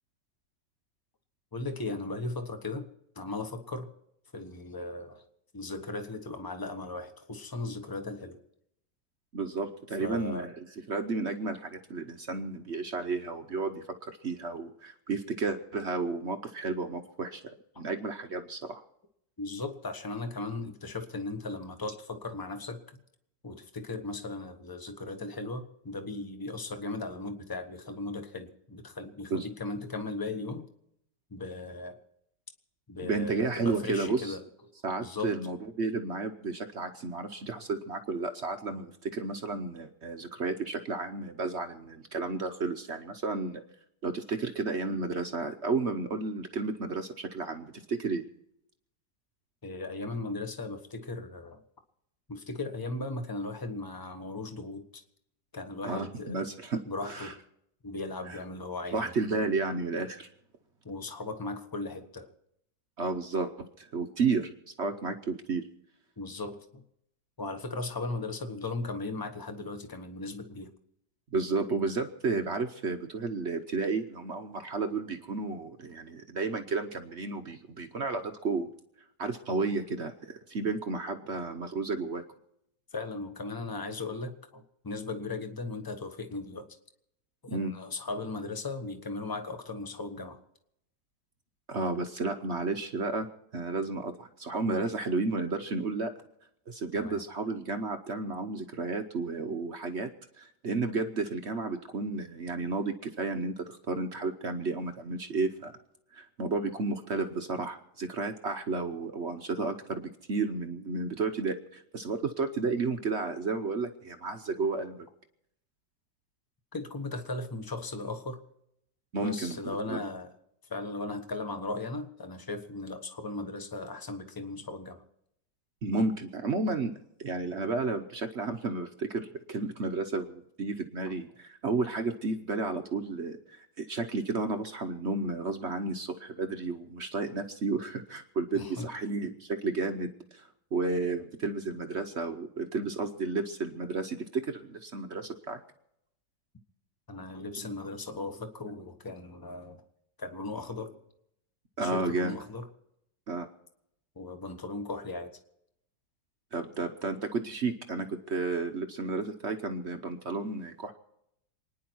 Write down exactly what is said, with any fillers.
بقول لك ايه، انا بقالي فتره كده عمال افكر في ال- في الذكريات اللي تبقى معلقه مع الواحد، خصوصا الذكريات الحلوه. بالظبط ف تقريبا. الذكريات دي من أجمل الحاجات اللي الإنسان بيعيش عليها وبيقعد يفكر فيها و- ويفتكرها، ومواقف حلوة ومواقف وحشة من أجمل الحاجات بصراحة. بالظبط، عشان انا كمان اكتشفت ان انت لما تقعد تفكر مع نفسك وتفتكر مثلا الذكريات الحلوه، ده بي بيأثر جامد على المود بتاعك، بيخلي مودك حلو، بتخلي بيخليك بز- كمان تكمل باقي اليوم ب... ب... بإنتاجية تبقى حلوة كده. فريش بص، كده. ساعات بالظبط. الموضوع بيقلب معايا بشكل عكسي، معرفش دي حصلت معاك ولا لأ. ساعات لما بفتكر مثلا آه، ذكرياتي بشكل عام بزعل إن الكلام ده خلص. يعني مثلا لو تفتكر كده أيام المدرسة، أول ما بنقول كلمة مدرسة بشكل عام بتفتكر إيه؟ إيه، ايام المدرسه بفتكر بفتكر أيام بقى ما كان الواحد ما موروش ضغوط. كان آه الواحد آه، مثلا براحته، بيلعب بيعمل اللي هو راحة عايزه، البال يعني من الآخر. وصحابك معاك في كل حتة. اه بالظبط، وكتير اصحابك معاك وكتير. بالظبط. وعلى فكرة أصحاب المدرسة بيفضلوا مكملين معاك لحد دلوقتي كمان بنسبة كبيرة. بالظبط، وبالذات عارف بتوع الابتدائي اللي هم اول مرحله دول بيكونوا يعني دايما كده مكملين، وبي- وبيكون علاقاتكم عارف قويه كده، في بينكم محبه مغروزه جواكم. فعلا، وكمان أنا عايز أقول لك بنسبة كبيرة جدا، وأنت هتوافقني دلوقتي، إن امم أصحاب المدرسة بيكملوا معاك أكتر من أصحاب الجامعة. اه بس لا معلش بقى، آه لازم اقطعك. صحاب المدرسه حلوين ما نقدرش نقول لا، بس بجد تمام. صحاب الجامعه بتعمل معاهم ذكريات و- وحاجات. لان بجد في الجامعه بتكون يعني ناضج كفايه ان انت تختار انت حابب تعمل ايه او ما تعملش ايه. الموضوع بيكون مختلف بصراحة، ذكريات أحلى و... وأنشطة أكتر بكتير من من بتوع ابتدائي. بس برضه بتوع ابتدائي ليهم كده زي ما بقول لك، هي معزة جوه قلبك. ممكن تكون بتختلف من شخص لآخر، ممكن بس لو والله. أنا فعلا لو أنا هتكلم عن رأيي، أنا أنا شايف إن لا، أصحاب المدرسة أحسن بكتير من أصحاب الجامعة. ممكن عموما يعني أنا بقى ل- بشكل عام لما بفتكر كلمة مدرسة وبتيجي في دماغي، أول حاجة بتيجي في بالي على طول شكلي كده وأنا بصحى من النوم غصب عني الصبح بدري ومش طايق نفسي و... والبيت بيصحيني بشكل جامد، وبتلبس المدرسة وبتلبس قصدي اللبس المدرسي. تفتكر لبس المدرسة بتاعك؟ أنا لبس المدرسة أه فاكره، كان كان لونه أخضر، اه تيشيرت لونه جامد. أخضر اه وبنطلون كحلي عادي. طب طب طب انت كنت شيك. انا كنت آه، لبس المدرسة بتاعي كان بنطلون كحل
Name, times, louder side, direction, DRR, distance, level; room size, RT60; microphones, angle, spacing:
voice 1, 1.5-2.9 3.1-3.9 4.3-5.2 5.5-8.4 10.0-10.5 17.7-17.8 19.4-22.8 23.4-30.7 31.3-32.0 32.9-34.4 35.0-35.3 49.6-51.6 52.3-55.0 55.5-56.4 56.8-57.4 57.8-59.1 60.8-62.3 66.2-66.8 67.4-70.7 82.9-86.7 87.4-90.4 96.9-97.2 116.7-118.4 119.2-120.3 120.7-125.0 138.5-138.9 147.1-149.8 150.2-151.0 151.8-152.6 154.2-155.4, left 3 dB, 15° left, 8 dB, 0.9 m, -37 dB
voice 2, 9.3-10.5 10.9-18.8 29.3-29.5 33.0-34.4 34.8-43.6 44.0-48.3 55.8-57.3 58.3-58.4 58.9-60.3 63.0-65.7 71.3-78.7 79.2-82.2 87.5-87.7 91.7-93.3 93.5-96.1 96.7-100.1 100.4-105.7 106.1-115.1 119.1-120.0 125.8-126.9 127.2-145.6 147.6-147.7 151.8-152.4 153.3-153.5 156.5-160.9, right 3 dB, 50° right, 6 dB, 0.9 m, -32 dB
27.5 x 10.0 x 4.6 m, 0.76 s
omnidirectional pair, 2.0 m